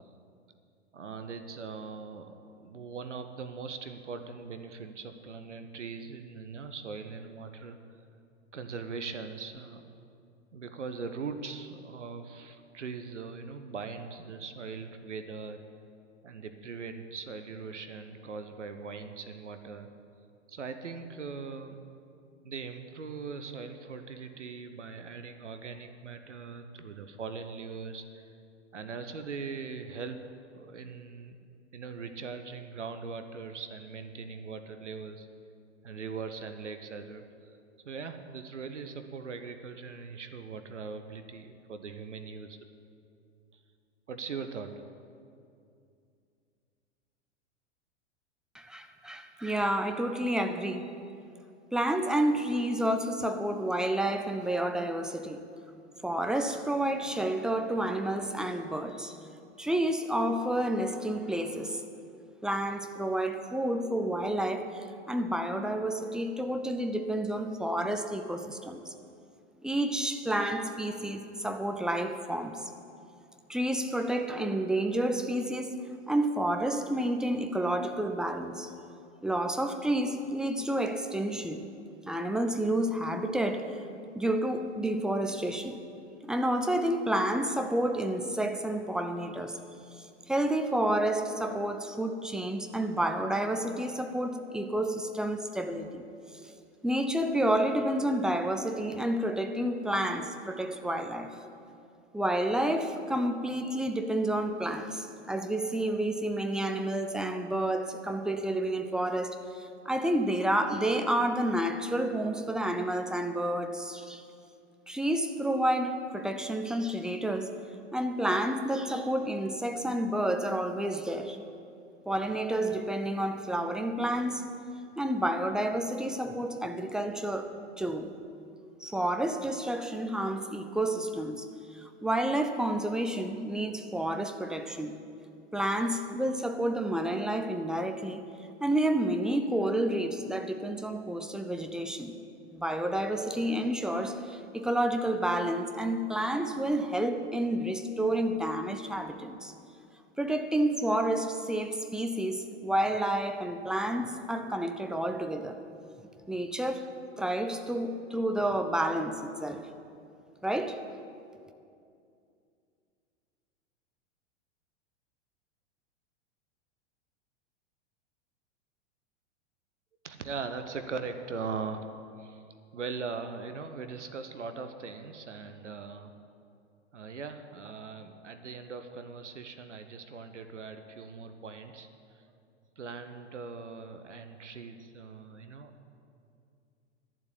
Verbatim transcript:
uh, that's uh, one of the most important benefits of planting trees in you know, soil and water conservations, uh, because the roots of trees uh, you know binds the soil together, and they prevent soil erosion caused by winds and water. So I think uh, they improve soil fertility by adding organic matter through the fallen leaves, and also they help in you know recharging groundwaters and maintaining water levels and rivers and lakes as well. So yeah, this really support agriculture and ensure water availability for the human use. What's your thought? Yeah, I totally agree. Plants and trees also support wildlife and biodiversity. Forests provide shelter to animals and birds. Trees offer nesting places. Plants provide food for wildlife, and biodiversity totally depends on forest ecosystems. Each plant species support life forms. Trees protect endangered species and forests maintain ecological balance. Loss of trees leads to extinction. Animals lose habitat due to deforestation. And also, I think plants support insects and pollinators. Healthy forest supports food chains and biodiversity supports ecosystem stability. Nature purely depends on diversity, and protecting plants protects wildlife. Wildlife completely depends on plants. As we see, we see many animals and birds completely living in forest. I think they are they are the natural homes for the animals and birds. Trees provide protection from predators, and plants that support insects and birds are always there. Pollinators depending on flowering plants, and biodiversity supports agriculture too. Forest destruction harms ecosystems. Wildlife conservation needs forest protection. Plants will support the marine life indirectly, and we have many coral reefs that depends on coastal vegetation. Biodiversity ensures ecological balance, and plants will help in restoring damaged habitats. Protecting forests saves species, wildlife, and plants are connected all together. Nature thrives through, through the balance itself, right? Yeah, that's a correct. Uh, well, uh, you know, we discussed a lot of things, and uh, uh, yeah, um at the end of conversation, I just wanted to add few more points. Plant uh, and trees, uh, you know,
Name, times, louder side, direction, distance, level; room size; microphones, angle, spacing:
voice 1, 0.9-2.3 2.6-7.8 8.5-9.8 10.5-15.6 16.2-19.9 20.5-21.8 22.4-28.3 28.7-30.2 30.5-31.4 31.7-35.3 35.8-37.6 37.8-42.6 43.5-43.6 44.1-44.9 170.0-171.9 172.2-172.4 172.7-176.1 176.9-182.3 182.8-185.9, right 5 dB, 75° right, 0.9 m, -40 dB
voice 2, 48.5-50.9 51.7-55.4 56.0-59.2 59.6-61.8 62.4-68.9 69.6-72.7 73.5-78.7 79.2-81.7 82.1-83.8 84.1-85.8 86.3-89.6 90.3-96.0 96.8-101.4 102.1-114.2 114.9-117.6 117.9-121.4 122.1-124.5 125.0-128.2 128.8-131.5 131.7-135.0 135.5-138.2 138.6-142.2 142.5-149.5 150.2-155.6 156.3-156.9 157.2-159.7 160.4-160.8, right 1 dB, ahead, 0.5 m, -30 dB
11.5 x 7.4 x 9.9 m
figure-of-eight pair, 95°, 36 cm